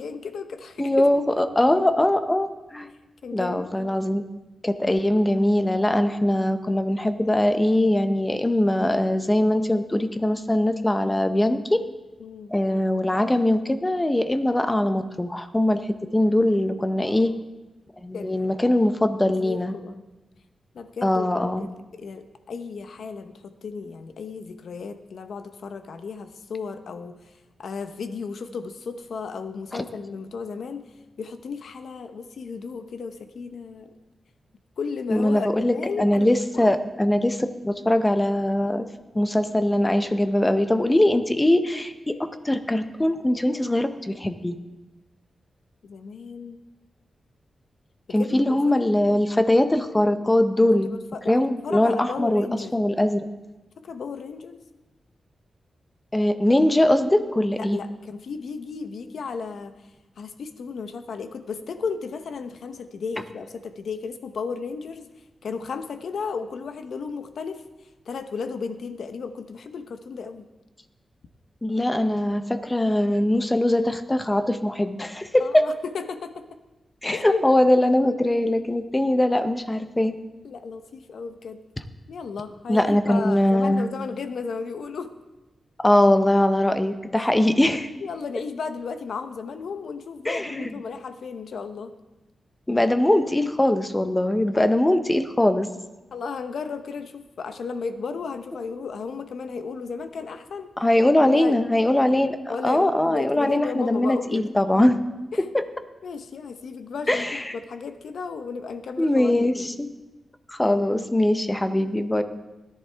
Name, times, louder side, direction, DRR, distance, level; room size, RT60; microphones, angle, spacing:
voice 1, 0.0-1.1 1.4-1.5 3.2-3.9 12.2-12.5 17.1-17.4 18.1-18.6 19.3-20.0 20.7-27.2 27.6-30.9 31.2-33.9 34.8-36.3 36.5-36.8 45.8-46.6 48.1-48.8 50.7-52.8 53.8-54.6 57.5-59.7 60.2-65.1 65.4-67.6 68.1-70.4 75.4-76.4 77.1-77.4 80.4-81.6 82.1-85.1 87.2-87.3 88.0-91.9 96.1-100.7 101.2-101.6 102.5-104.5 105.3-105.5 106.0-109.8 110.6-110.8, left 5 dB, 70° left, 9 dB, 0.8 m, -34 dB
voice 2, 0.8-2.9 3.3-4.2 4.6-11.8 12.5-17.4 18.0-19.7 21.0-21.7 29.7-29.8 35.1-38.9 39.1-44.6 48.1-50.9 51.3-52.5 52.7-53.3 56.1-57.8 71.6-75.7 77.0-80.2 82.7-83.9 85.8-87.9 90.2-90.7 92.7-95.7 100.8-105.0 105.5-105.6 107.1-107.6 109.0-109.9 110.5-112.2, left 1 dB, 10° left, 9 dB, 0.6 m, -21 dB
17.0 x 10.5 x 3.4 m, 1.1 s
wide cardioid pair, 165°, 0 cm